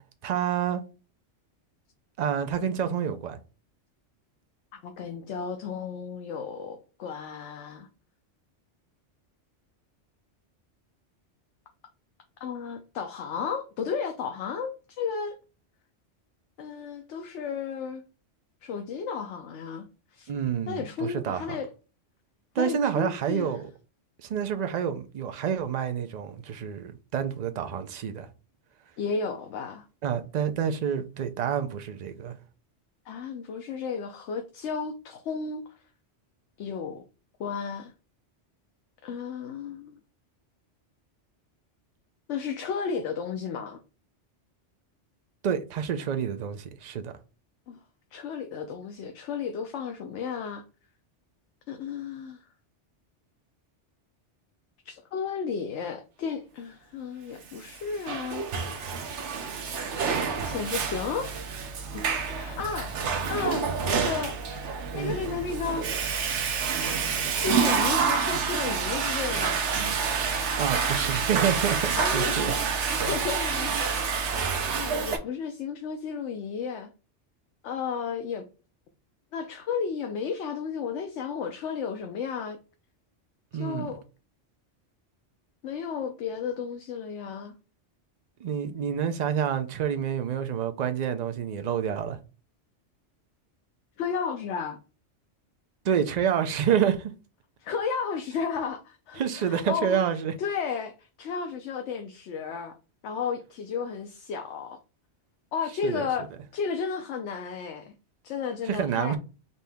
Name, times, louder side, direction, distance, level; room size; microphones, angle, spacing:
voice 1, 0.2-0.8 2.2-3.4 20.3-21.4 22.6-23.7 24.2-28.3 30.0-32.4 45.4-47.1 64.9-65.2 70.6-72.5 83.5-83.9 88.4-92.2 95.8-97.1 99.2-100.3 105.8-106.1 108.7-109.2, right 8 dB, 50° right, 0.5 m, -28 dB
voice 2, 4.7-7.9 12.4-15.4 16.6-18.0 18.6-19.9 20.1-20.3 20.7-21.7 22.6-23.5 29.0-29.8 33.1-35.8 36.6-37.0 37.4-37.9 39.0-40.0 42.3-43.8 47.7-47.8 48.1-50.6 51.7-52.4 54.9-58.5 60.4-61.3 61.9-62.0 62.3-62.9 63.3-64.4 64.9-65.9 66.8-66.9 67.4-69.6 72.0-74.3 74.8-76.9 77.6-78.4 79.3-82.6 83.6-84.0 85.6-87.5 94.0-94.8 97.6-100.0 100.4-102.8 103.0-104.8 105.5-106.3 106.5-107.9 108.2-109.2, left 6 dB, 75° left, 0.9 m, -33 dB
Water / Toilet flush, 57.7-75.2, right 5 dB, 75° right, 1.0 m, -28 dB
4.1 x 2.7 x 3.4 m
omnidirectional pair, 1.2 m